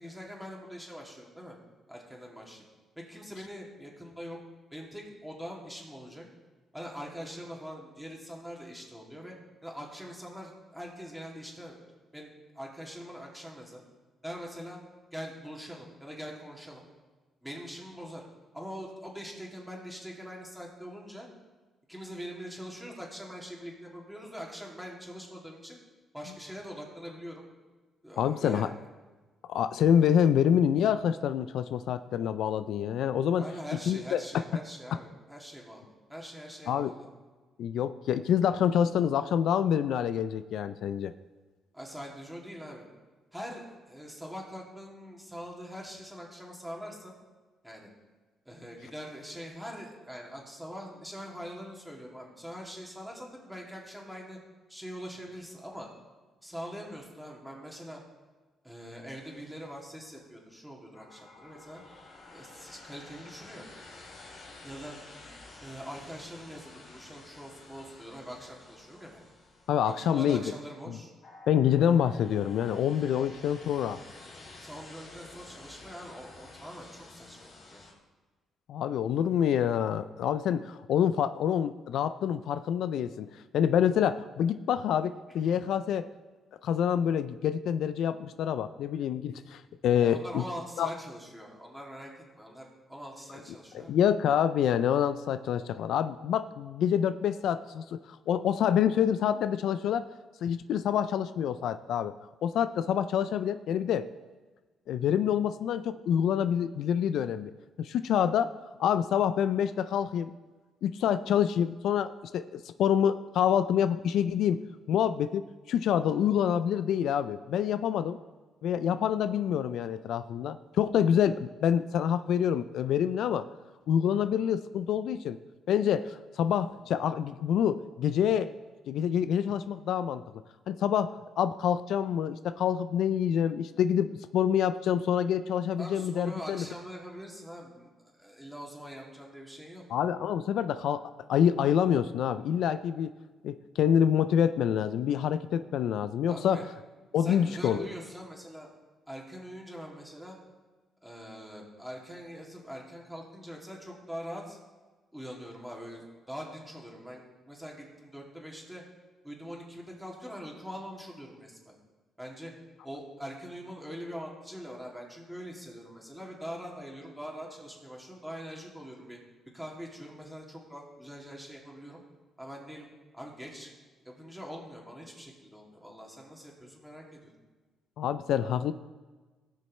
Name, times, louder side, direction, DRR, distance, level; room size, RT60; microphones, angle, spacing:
voice 1, 0.0-1.6 1.9-2.6 3.0-4.4 4.7-6.3 6.7-9.3 9.6-11.8 12.1-12.3 12.5-13.8 14.2-14.8 15.1-16.8 17.4-18.2 18.5-21.3 21.9-25.8 26.1-27.4 28.0-28.7 29.9-30.0 33.4-37.1 41.7-42.8 43.3-47.2 47.6-47.9 48.5-54.4 54.7-55.9 56.4-58.0 58.6-61.8 62.3-63.6 64.6-65.0 65.6-69.2 69.8-71.1 74.6-77.8 85.4-85.7 90.0-93.9 126.6-126.8 135.8-139.8 146.3-146.6 147.2-148.7 149.1-150.4 151.0-154.6 155.1-158.8 159.2-161.7 162.2-162.5 162.8-169.2 169.5-172.0 172.4-172.9 173.1-173.7 174.0-177.3, equal, ahead, -2 dB, 2.5 m, -43 dB
voice 2, 28.2-28.7 29.5-33.5 33.9-34.2 36.7-36.9 37.6-41.1 69.7-70.4 70.9-71.0 71.5-74.0 78.7-86.1 86.6-90.4 90.8-90.9 93.7-100.0 100.4-102.1 102.4-104.1 104.9-107.5 107.8-108.5 108.8-110.3 110.8-114.6 114.9-118.2 118.6-123.4 123.9-125.4 125.7-128.5 128.9-130.2 130.7-136.6 139.9-143.1 143.4-146.7 147.1-147.9 178.0-178.7, left 9 dB, 75° left, 12 dB, 0.3 m, -27 dB
sound 1, 59.1-60.2 60.9-70.4 71.2-77.9, left 3 dB, 55° left, 2.8 m, -51 dB
16.5 x 6.5 x 3.2 m, 1.3 s
cardioid pair, 90°, 0 cm